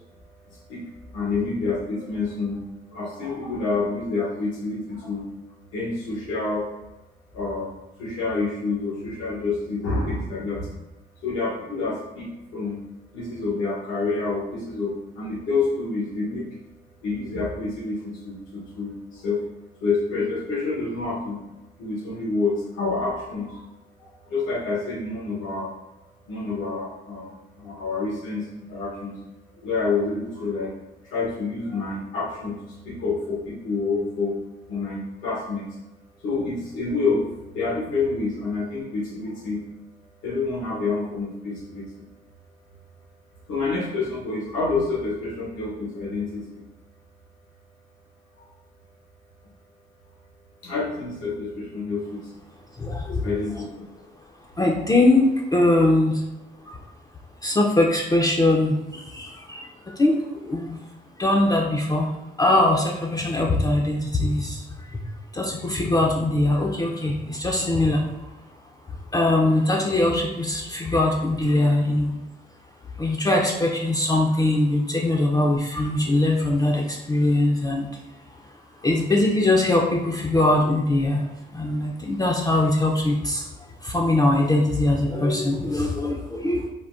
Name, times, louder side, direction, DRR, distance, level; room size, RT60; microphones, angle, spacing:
voice 1, 0.5-2.6 2.9-5.3 5.7-6.6 7.3-7.7 8.0-10.7 11.2-12.8 13.1-16.4 17.0-19.4 19.8-21.4 21.8-23.6 24.0-25.7 26.3-29.2 29.6-30.7 31.0-34.3 34.7-35.6 36.2-39.6 40.2-42.1 43.5-46.6 48.4-48.5 50.6-52.3 53.1-53.9, left 3 dB, 85° left, -5 dB, 0.9 m, -28 dB
voice 2, 52.8-53.6 54.5-56.2 56.7-56.8 57.4-60.8 61.2-65.0 65.3-68.3 68.9-72.1 73.0-77.9 78.3-78.4 78.7-83.5 83.8-86.7, left 2 dB, 20° left, 0 dB, 0.4 m, -22 dB
3.5 x 2.2 x 2.4 m, 0.99 s
cardioid pair, 90°, 20 cm